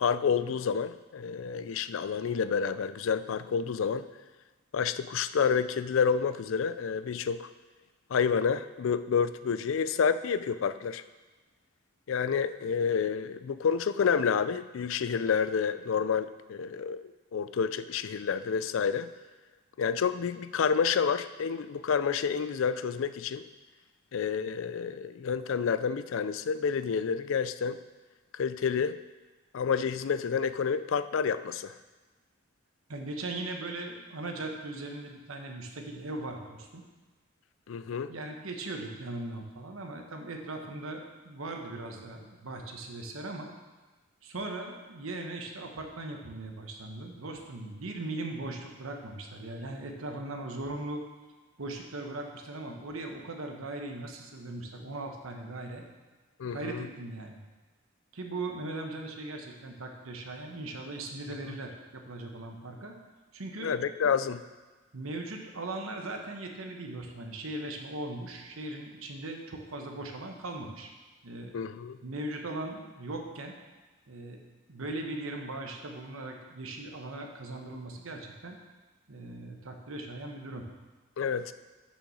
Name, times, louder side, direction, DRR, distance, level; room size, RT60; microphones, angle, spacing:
voice 1, 0.0-4.1 4.7-7.5 8.1-11.0 12.1-19.1 19.8-23.4 24.1-27.8 28.3-29.0 29.5-31.7 37.7-38.1 56.4-56.9 63.6-64.4 71.5-72.0 81.2-81.5, left 6 dB, 70° left, 13 dB, 0.4 m, -29 dB
voice 2, 32.9-36.8 38.1-43.5 44.2-51.0 51.6-55.8 56.5-57.4 58.1-62.9 63.3-63.7 64.9-70.9 71.2-71.6 72.0-73.5 74.1-74.4 74.7-78.6 79.1-80.7, right 2 dB, 85° right, 3 dB, 1.1 m, -39 dB
6.7 x 6.2 x 6.3 m, 1.3 s
head